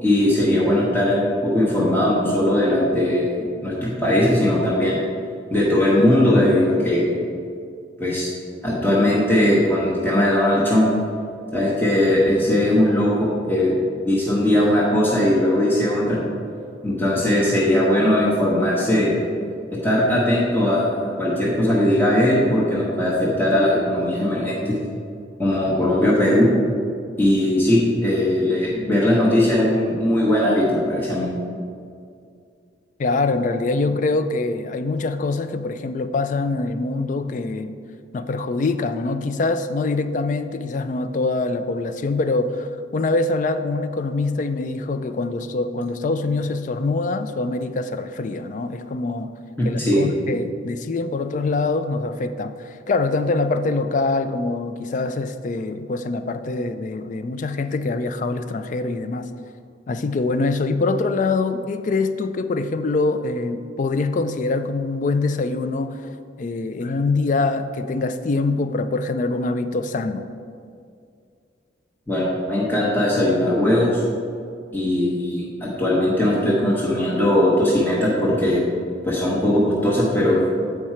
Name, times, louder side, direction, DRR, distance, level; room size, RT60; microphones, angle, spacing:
voice 1, 0.0-3.3 3.6-5.0 5.5-7.1 8.0-8.3 8.6-10.9 11.5-13.7 14.1-16.2 16.8-19.1 19.7-24.7 25.4-26.5 27.2-31.3 49.6-50.1 72.1-74.0 74.7-78.6 79.0-80.4, left 1 dB, 10° left, -7 dB, 0.8 m, -19 dB
voice 2, 33.0-37.7 38.1-49.3 49.6-59.3 59.9-70.3, left 3 dB, 40° left, 10 dB, 0.3 m, -24 dB
7.8 x 4.7 x 4.3 m, 2.3 s
head